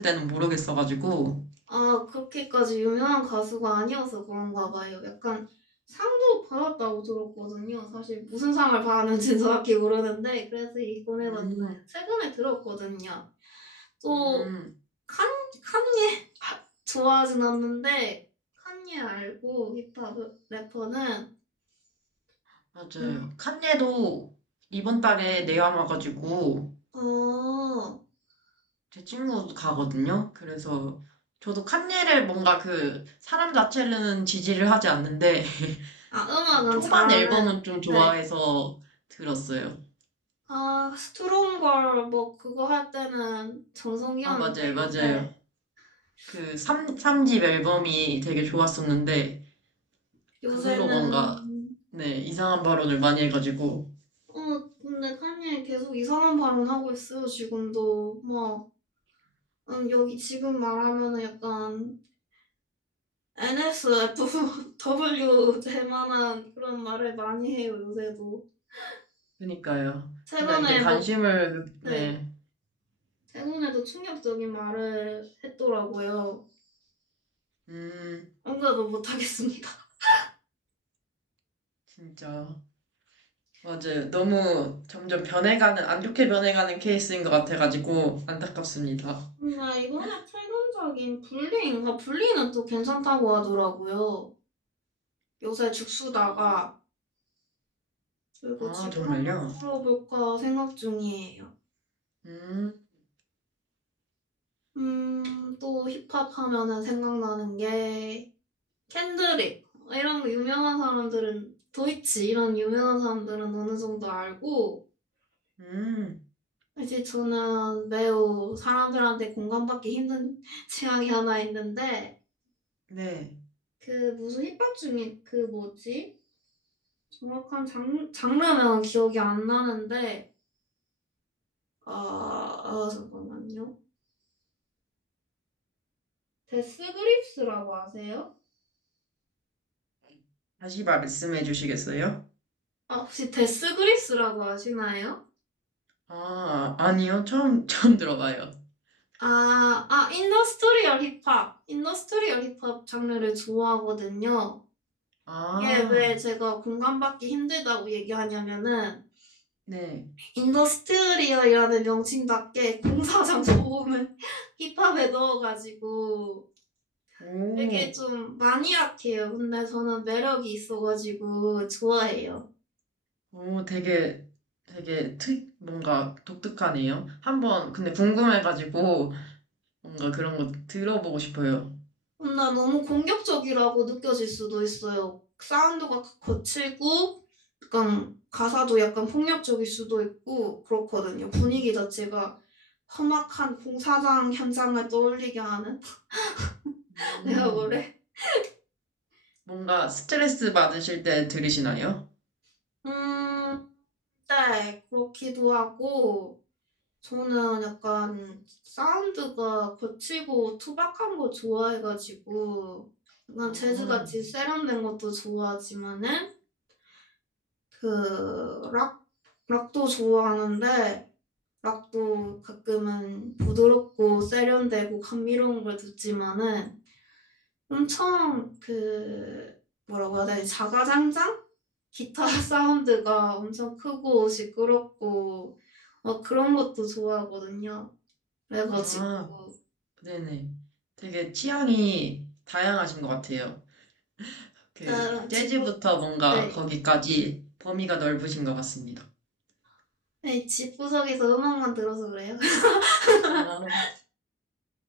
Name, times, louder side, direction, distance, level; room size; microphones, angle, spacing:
voice 1, 0.0-1.4 11.2-11.7 14.2-14.7 22.8-24.3 24.7-26.7 29.1-31.0 31.4-36.0 36.8-38.7 39.2-39.8 44.2-45.3 46.3-49.4 50.5-51.3 51.9-53.9 69.4-70.1 70.4-72.3 77.7-78.2 82.0-82.6 83.6-89.2 90.0-90.2 96.2-96.4 98.6-99.6 102.2-102.7 115.6-116.2 122.9-123.4 140.6-142.2 146.1-148.6 155.3-156.1 159.7-160.1 167.2-167.9 173.3-174.2 174.7-179.3 179.8-181.7 197.0-197.7 199.5-202.0 213.5-214.1 238.7-239.3 240.0-240.5 241.0-243.6 244.2-244.5 244.8-249.0 253.4-253.7, right 3 dB, 90° right, 0.7 m, -26 dB
voice 2, 1.7-5.4 5.9-11.4 11.9-13.2 13.5-14.4 15.1-16.5 16.9-18.1 18.6-21.2 23.0-23.2 26.9-27.9 36.1-37.5 37.9-38.1 40.5-45.2 46.2-46.4 50.4-51.7 54.3-58.6 59.7-61.9 63.4-68.4 68.7-69.0 70.3-71.0 71.8-72.1 73.3-75.2 75.6-76.4 78.4-79.7 80.0-80.3 89.4-94.3 95.4-96.7 98.4-101.5 104.7-108.2 108.9-109.5 109.8-114.8 116.8-122.1 123.9-126.0 127.2-130.2 131.9-133.7 136.5-138.2 142.9-145.1 149.2-154.5 155.6-159.0 160.2-166.4 167.6-172.4 182.2-185.1 185.4-187.1 187.7-188.1 188.3-192.3 192.9-196.5 197.0-197.9 198.2-198.5 202.8-203.6 204.3-206.3 207.1-208.4 208.7-212.8 213.3-216.2 217.8-218.9 219.5-221.0 221.6-226.7 227.7-229.5 229.9-231.3 231.9-235.5 236.0-237.9 238.5-239.5 244.9-245.7 246.3-246.5 250.2-254.0, left 1 dB, 60° right, 1.7 m, -27 dB
3.2 x 3.1 x 3.4 m
head